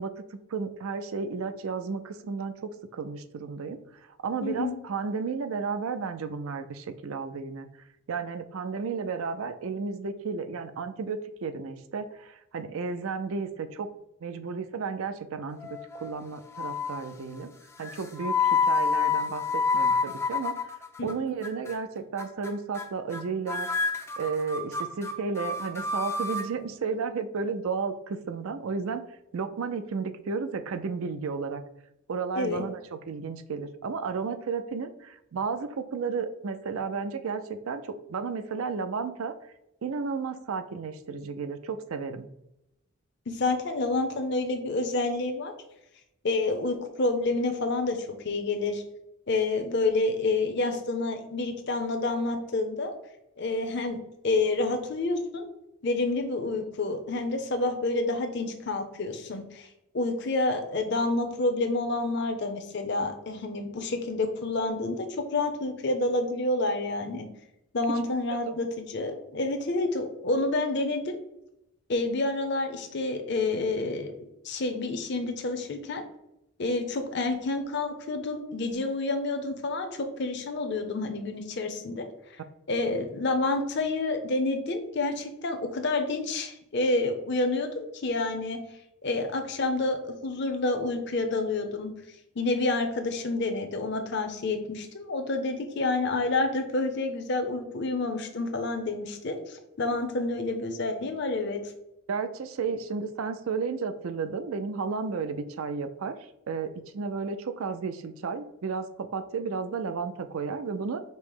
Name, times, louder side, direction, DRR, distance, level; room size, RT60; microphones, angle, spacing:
voice 1, 0.0-3.8 4.2-7.7 8.1-13.9 14.2-17.5 17.8-20.6 21.0-23.7 24.2-29.0 29.3-31.6 32.1-39.3 39.8-42.3 68.3-68.6 102.1-111.0, right 5 dB, 80° right, 10 dB, 0.4 m, -33 dB
voice 2, 4.4-4.8 32.3-32.6 43.3-45.5 46.2-48.8 49.3-52.9 53.4-55.5 55.8-59.7 59.9-65.1 65.3-67.3 67.7-71.2 71.9-74.1 74.4-76.0 76.6-82.1 82.7-88.6 89.0-91.9 92.4-101.6, left 2 dB, 55° left, 6 dB, 0.6 m, -28 dB
sound 1, 15.6-16.2 16.6-17.1 17.8-21.1 21.4-21.8 22.2-22.5 22.8-23.2 23.5-26.5, left 5 dB, 10° left, 0.3 m, -28 dB
5.3 x 2.1 x 4.7 m, 0.85 s
head